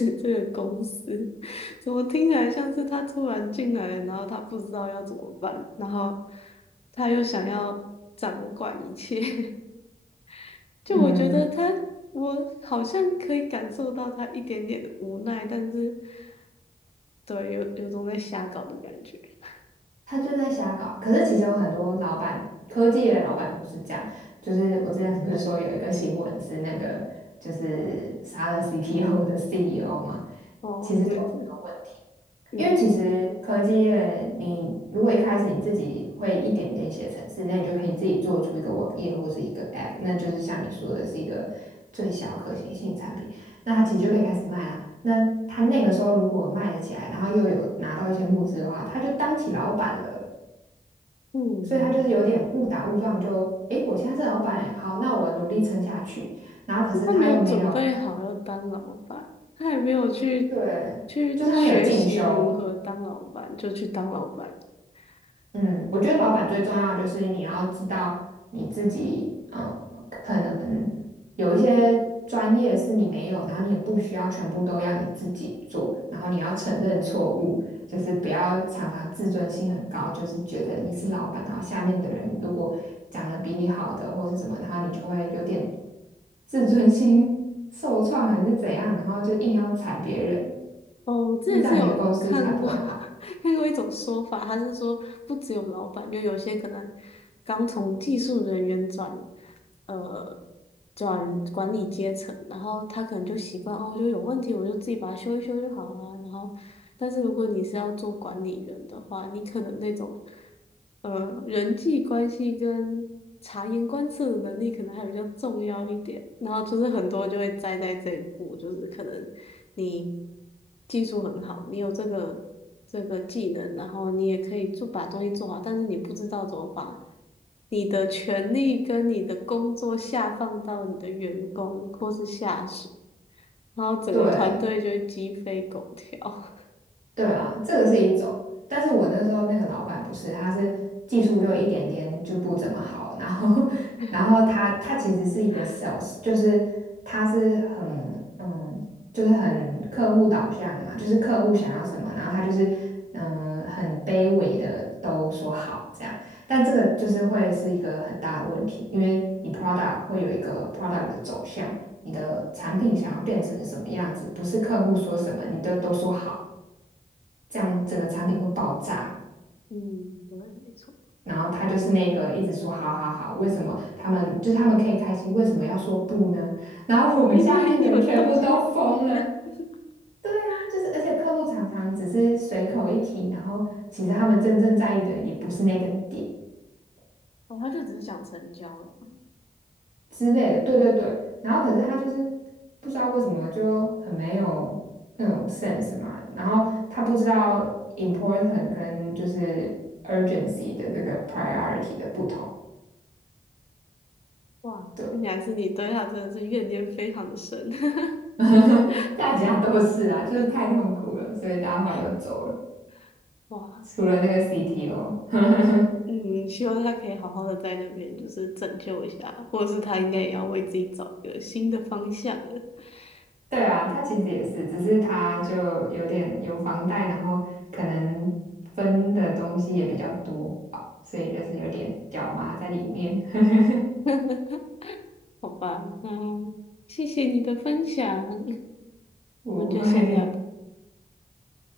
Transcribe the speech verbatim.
这个公司，怎么听起来像是他突然进来了，然后他不知道要怎么办，然后他又想要掌管一切。就我觉得嗯他，我好像可以感受到他一点点的无奈，但是对，有有种在瞎搞的感觉。他就在瞎搞。可是其实有很多老板，科技的老板不是这样。就是我之前不是说有一个新闻是那个就是杀了 C T O 的 C E O 嘛，其哦，实都是有问题。因为其嗯实科技业，你如果一开始你自己会一点点写程式，那你就可以自己做出一个网页或是一个 App，那就是像你说的是一个最小可行性产品，那它其实就可以开始卖啦。那他那个时候如果卖得起来，然后又有拿到一些募资的话，他就当起老板了。所以他嗯就是有点误打误撞就，诶，我现在是老板，好，那我努力撑下去。然后可是他没他又没有，有准备好要当老板，他也没有去对，去就是他没有进学习如修。何当老板，就去当老板。嗯，我觉得老板最重要的就是你要知道你自己，嗯，可能有一些专业是你没有，然后你也不需要全部都要你自己做，然后你要承认错误，就是不要常常自尊心很高，就是觉得你是老板，然后下面的人如果讲的比你好的或是什么，然后你就会有点自尊心受创还是怎样，然后就硬要踩别人，哦，这也是这样你的公有司才看过 不会好。看过一种说法，他是说不只有老板，就有些可能刚从技术人员转呃转管理阶层，然后他可能就习惯哦，就有问题我就自己把它修一修就好了。然后，但是如果你是要做管理员的话，你可能那种呃人际关系跟察言观色的能力可能还比较重要一点。然后就是很多就会栽在这一步，就是可能你技术很好，你有这个这个技能，然后你也可以做把东西做好，但是你不知道怎么把你的权利跟你的工作下放到你的员工或是下属，然后整个团对，队就会鸡飞狗跳。对啊，这个是一种，但是我那时候那个老板不是，他是技术就一点点就不怎么好，然后然后他他其实是一个 sales，就是他是很嗯，就是很客户导向嘛，就是客户想要什么，然后他就是嗯很卑微的都说好这样，但这个就是会是一个很大的问题，因为你 product 会有一个 product 的走向，你的产品想要变成什么样子，不是客户说什么你都都说好。这样整个产品会爆炸。嗯，对，没错。然后他就是那个一直说好好好，为什么他们就是他们可以开心，为什么要说不呢？然后我们因下面的人为有全部都东西不疯了。能。对啊，就是而且客户常常只是随口一提，然后其实他们真正在意的也不是那个点哦，他就只是想成交了。之类的。对对对，然后可是他就是不知道为什么就很没有那种 sense 嘛，然后他不知道 important 跟就是 urgency 的这个 priority 的不同。哇，听起对。来是你对他真的是怨念非常的深。大家都是啊，就是太痛苦了，所以大家后来都走了，哇，除了那个 C T O。嗯，希望他可以好好的在那边就是拯救一下，或者是他应该也要为自己找一个新的方向了。对啊，他其实也是，只是他就有点有房贷，然后可能分的东西也比较多吧，所以就是有点脚麻在里面。好吧，嗯，谢谢你的分享，我们不就先聊会。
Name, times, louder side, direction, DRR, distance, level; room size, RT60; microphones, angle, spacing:
voice 1, 0.0-6.5 7.0-7.8 8.2-9.5 10.3-10.6 10.9-11.8 12.1-16.4 17.3-19.1 19.4-19.6 30.6-31.5 32.5-32.8 51.3-52.0 54.4-54.9 57.1-59.3 59.6-60.5 61.1-64.5 65.0-65.2 91.1-99.5 99.9-100.4 101.0-110.4 111.0-113.1 113.4-120.1 120.9-122.4 122.9-127.0 127.7-132.9 133.8-136.5 144.0-144.2 145.5-145.7 167.6-168.4 169.7-170.9 177.3-179.7 180.5-180.7 187.5-189.1 204.6-208.2 208.9-209.1 210.4-210.5 211.9-212.0 213.0-213.1 213.5-214.6 216.1-223.2 234.1-235.0 235.4-236.5 236.9-238.6 239.6-240.4, left 3 dB, 40° left, 7 dB, 0.4 m, -28 dB
voice 2, 10.9-11.4 20.1-22.4 22.7-27.0 27.4-30.2 30.8-31.1 31.5-31.7 32.6-44.8 45.0-50.2 51.7-57.7 60.5-61.0 61.4-62.5 65.5-68.2 68.5-70.9 71.4-72.0 72.3-77.6 77.9-85.7 86.5-87.3 87.7-90.5 91.5-92.8 134.1-134.5 137.2-138.3 138.7-140.8 141.1-146.7 147.0-148.8 149.1-161.7 162.0-166.4 167.5-169.1 171.2-179.3 180.2-186.3 190.1-191.2 191.4-192.3 192.8-194.7 195.2-199.7 200.0-202.5 205.0-205.1 208.4-212.6 213.9-215.9 223.5-228.3 228.8-230.5 231.1-233.8 239.4-240.2, right 1 dB, 55° right, -6 dB, 1.4 m, -24 dB
3.6 x 2.7 x 2.6 m, 0.96 s
wide cardioid pair, 45°, 16 cm